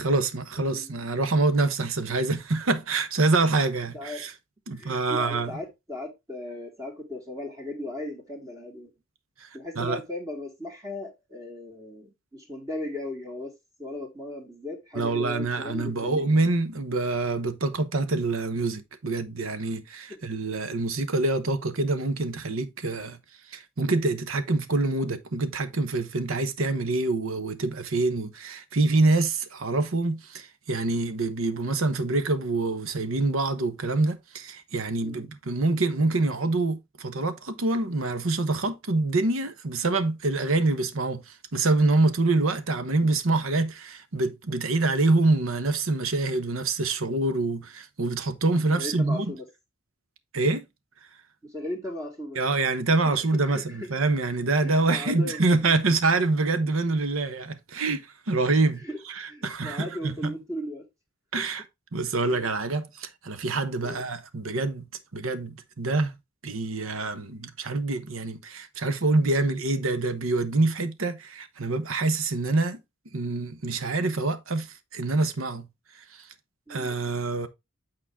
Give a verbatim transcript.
خلاص ما خلاص ما اروح اموت نفسي احسن، مش عايز مش عايز اعمل حاجه يعني. ساعات ف لا ساعات ساعات آه، ساعات كنت بشغل الحاجات دي وعادي بكمل عادي. كنت بحس لا ان انا لا فاهم ببقى بسمعها آه، مش مندمج قوي، هو بس وانا بتمرن بالذات لا حاجه والله، كده بس انا انا برضه تخليني. بؤمن ب- بالطاقه بتاعت الميوزك بجد يعني. ال- الموسيقى ليها طاقه كده، ممكن تخليك، ممكن ت- تتحكم في كل مودك، ممكن تتحكم في, في انت عايز تعمل ايه و- وتبقى فين و... في في ناس اعرفهم يعني بي- بيبقوا مثلا في بريك اب وسايبين بعض والكلام ده، يعني ب- ب- ممكن ممكن يقعدوا فترات اطول ما يعرفوش يتخطوا الدنيا بسبب الاغاني اللي بيسمعوها، بسبب ان هم طول الوقت عمالين بيسمعوا حاجات بت بتعيد عليهم نفس المشاهد ونفس الشعور و... وبتحطهم في نفس مشغلين تامر عاشور المود. بس، ايه؟ مشغلين تامر عاشور بس. اه يعني تامر عاشور ده مثلا، فاهم يعني؟ ده ده واحد عالمي. مش عارف بجد، منه لله يعني. رهيب. قعدت بطلين طول الوقت. بس اقول لك على حاجه، انا في حد قول. بقى بجد بجد ده بي مش عارف بي يعني، مش عارف اقول بيعمل ايه، ده ده بيوديني في حته. انا ببقى حاسس ان انا م- مش عارف اوقف ان انا اسمعه. مين؟ آه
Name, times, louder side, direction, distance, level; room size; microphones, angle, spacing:
voice 1, 0.0-4.3 4.7-5.5 9.4-9.5 9.8-10.0 14.9-23.2 23.5-49.3 50.3-50.6 52.4-60.3 61.3-61.6 61.9-64.9 65.1-66.1 66.4-72.8 73.1-74.7 74.9-75.7 76.7-77.5, right 3 dB, 80° right, 1.0 m, -26 dB
voice 2, 0.5-1.1 3.9-4.3 4.7-8.9 9.5-13.5 13.8-16.3 20.1-20.2 35.0-35.3 48.7-49.5 51.4-52.4 53.0-53.2 53.4-54.0 54.5-55.8 58.8-59.0 59.3-60.9 61.4-61.5 62.2-62.5 63.8-64.0 76.7-77.0, left 1 dB, 15° right, 2.0 m, -37 dB
8.7 x 4.3 x 3.5 m
head